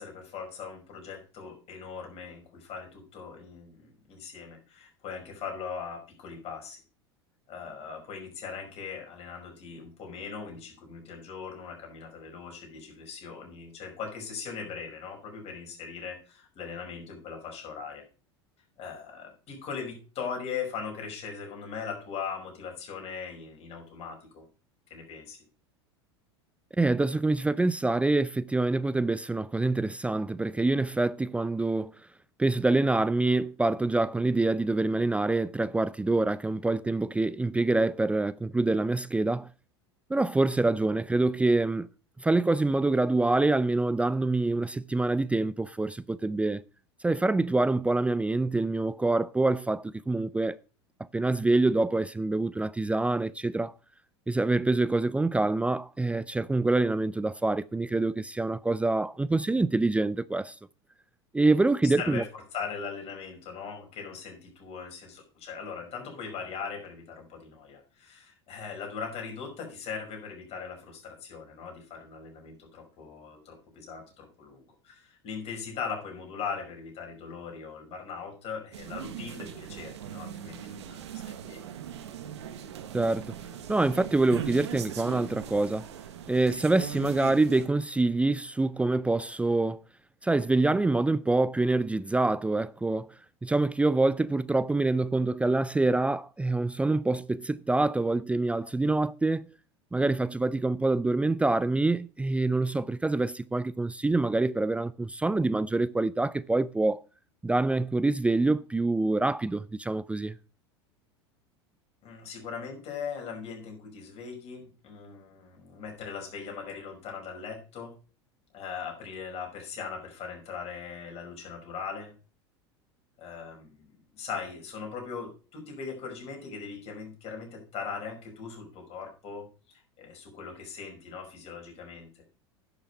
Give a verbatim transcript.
essere per forza un progetto enorme in cui fare tutto in insieme, puoi anche farlo a piccoli passi. Uhm, puoi iniziare anche allenandoti un po' meno, quindi cinque minuti al giorno, una camminata veloce, dieci flessioni, cioè qualche sessione breve, no, proprio per inserire l'allenamento in quella fascia oraria. Ehm, piccole vittorie fanno crescere secondo me la tua motivazione in in automatico. Che ne pensi? Eh, adesso che mi ci fai pensare effettivamente potrebbe essere una cosa interessante, perché io in effetti quando penso di allenarmi parto già con l'idea di dovermi allenare tre quarti d'ora, che è un po' il tempo che impiegherei per concludere la mia scheda, però forse hai ragione, credo che, mhmm, fare le cose in modo graduale, almeno dandomi una settimana di tempo, forse potrebbe, sai, far abituare un po' la mia mente, il mio corpo al fatto che comunque appena sveglio, dopo essermi bevuto una tisana, eccetera, e se aver preso le cose con calma, ehm, c'è comunque l'allenamento da fare, quindi credo che sia una cosa un consiglio intelligente questo. E volevo Non ti chiederti serve una forzare l'allenamento, no, che non senti tuo, nel senso cioè allora intanto puoi variare per evitare un po' di noia. Eh, la durata ridotta ti serve per evitare la frustrazione, no, di fare un allenamento troppo troppo pesante, troppo lungo. L'intensità la puoi modulare per evitare i dolori o il burnout e la routine devi piacerti, no, altrimenti non non stai in piedi. certo. No, infatti volevo chiederti anche qua un'altra cosa. Ehm, se avessi magari dei consigli su come posso, sai, svegliarmi in modo un po' più energizzato, ecco. Diciamo che io a volte purtroppo mi rendo conto che alla sera, eh, ho un sonno un po' spezzettato, a volte mi alzo di notte, magari faccio fatica un po' ad addormentarmi e non lo so, per caso avessi qualche consiglio magari per avere anche un sonno di maggiore qualità che poi può darmi anche un risveglio più rapido, diciamo così. Mhmm, sicuramente l'ambiente in cui ti svegli, mhmm, mettere la sveglia magari lontana dal letto, ehm, aprire la persiana per far entrare la luce naturale. Ehm, sai, sono proprio tutti quegli accorgimenti che devi chiamen chiaramente tarare anche tu sul tuo corpo e su quello che senti, no, fisiologicamente.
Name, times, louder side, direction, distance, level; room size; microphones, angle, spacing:
voice 1, 0.0-6.8 7.5-18.0 18.8-24.4 24.9-25.4 61.8-81.7 112.0-117.9 118.5-122.1 123.2-129.5 130.0-132.1, left 6 dB, 45° left, 5.4 m, -40 dB
voice 2, 26.8-31.9 32.4-39.5 40.1-41.9 42.2-46.6 47.0-50.6 51.1-53.7 54.3-60.6 61.3-62.2 82.9-83.4 83.7-85.8 86.3-89.8 90.2-93.1 93.4-99.5 99.9-107.0 107.4-110.3, right 2 dB, 10° right, 0.4 m, -26 dB
sound 1, 78.7-87.7, right 8 dB, 75° right, 1.4 m, -40 dB
10.5 x 6.9 x 5.1 m
hypercardioid pair, 85°, 14 cm